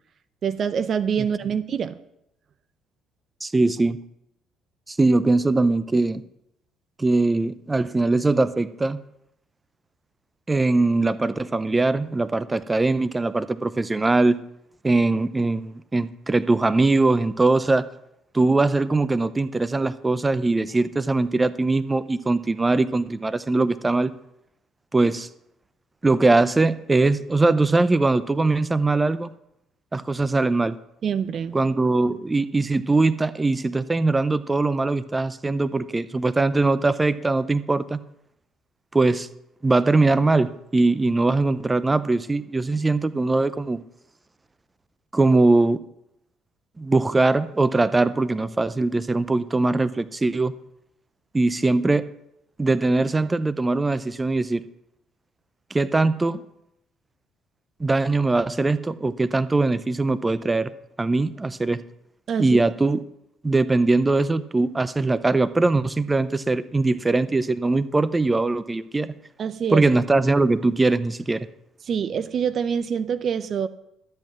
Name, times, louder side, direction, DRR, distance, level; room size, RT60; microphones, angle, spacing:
voice 1, 0.4-2.0 31.0-31.6 62.3-62.7 69.4-69.8 71.8-73.7, right 7 dB, 50° right, 13 dB, 0.6 m, -25 dB
voice 2, 3.4-4.0 4.9-6.2 7.0-9.0 10.5-14.4 14.8-17.8 18.3-24.1 24.9-25.3 26.0-29.3 29.9-30.8 31.5-38.0 38.9-39.3 39.6-43.8 45.1-45.8 46.8-50.5 51.3-52.0 52.6-54.6 55.7-56.4 57.8-60.7 61.0-61.8 62.4-63.0 63.4-69.1 69.7-71.5, right 3 dB, 20° right, 16 dB, 0.7 m, -21 dB
13.0 x 8.4 x 6.1 m, 0.80 s
hypercardioid pair, 60°, 0 cm